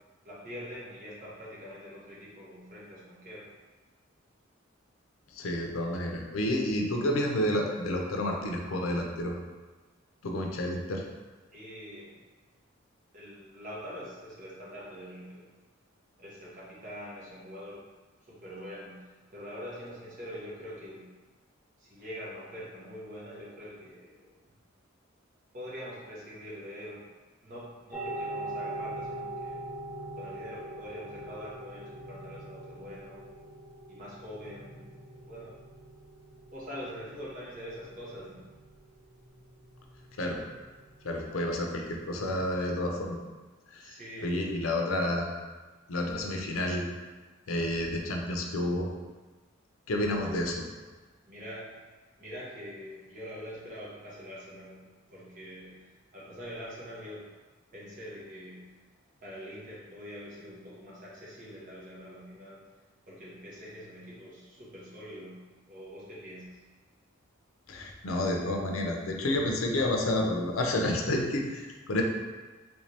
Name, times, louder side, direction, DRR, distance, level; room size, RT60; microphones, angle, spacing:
voice 1, 0.2-3.5 11.5-12.1 13.1-15.5 16.2-17.8 18.3-21.1 21.8-24.5 25.5-27.0 27.4-29.6 30.2-33.3 33.9-35.6 36.5-38.5 43.8-44.3 49.9-50.4 51.2-51.7 52.2-54.8 55.1-57.2 57.7-58.7 59.2-62.6 63.1-66.6, equal, 45° right, -7 dB, 1.0 m, -44 dB
voice 2, 5.3-9.4 10.2-11.0 40.2-40.4 41.0-43.2 43.7-43.9 44.2-45.3 45.9-46.9 47.5-48.9 49.9-50.6 67.7-72.0, left 1 dB, 85° left, 1 dB, 0.5 m, -30 dB
sound 1, 27.9-42.7, right 2 dB, 5° right, 0.4 m, -43 dB
3.2 x 2.7 x 3.2 m, 1.3 s
head